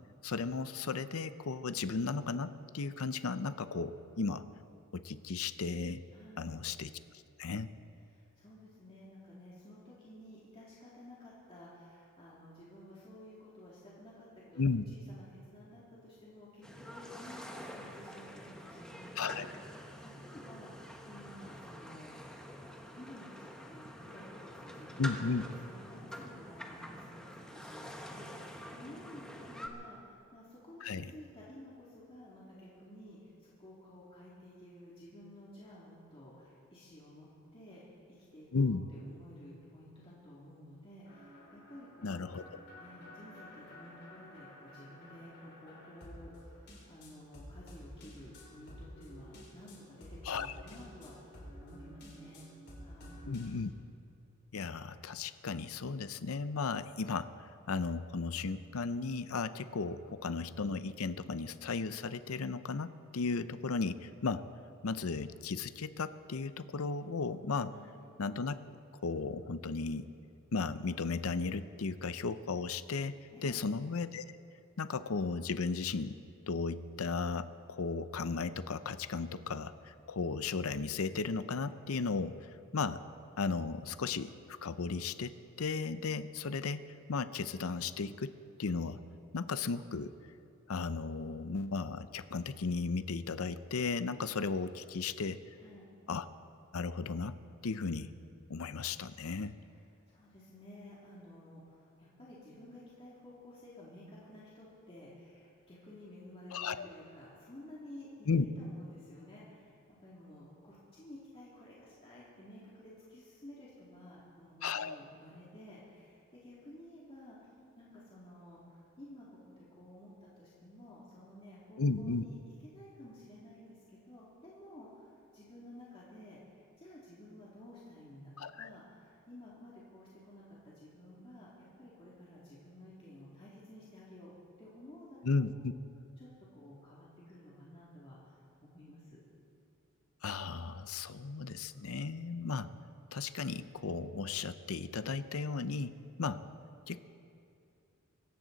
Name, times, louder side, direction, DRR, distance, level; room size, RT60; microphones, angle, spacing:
voice 1, 0.2-4.4 4.9-6.0 6.4-6.9 7.4-7.7 14.6-14.8 19.2-19.5 25.0-25.4 30.8-31.0 38.5-38.9 42.0-42.4 50.2-50.5 53.3-53.7 54.5-64.5 64.8-67.7 68.2-68.6 68.9-70.1 70.5-73.1 73.4-74.2 74.8-76.2 76.5-83.0 83.4-86.8 87.1-88.3 88.6-89.0 89.3-90.1 90.7-95.4 96.1-96.3 96.7-97.4 97.6-98.1 98.5-99.6 106.5-106.9 108.3-108.4 114.6-115.0 121.8-122.2 128.4-128.7 135.2-135.7 140.2-142.7 143.1-146.4 146.9-147.0, left 4 dB, 80° left, 13 dB, 0.6 m, -35 dB
voice 2, 6.1-6.5 8.1-14.6 14.9-19.4 19.8-22.7 23.0-42.2 42.8-52.5 52.8-53.2 67.7-68.0 73.3-73.7 95.6-95.9 99.6-117.4 117.8-122.4 122.6-134.3 134.6-135.6 136.2-139.2, left 1 dB, 25° left, -7 dB, 2.6 m, -53 dB
sound 1, 16.6-29.7, equal, 5° left, 1.3 m, -47 dB
sound 2, 41.1-53.5, equal, 55° left, 5.0 m, -52 dB
24.5 x 14.5 x 4.0 m, 2.6 s
head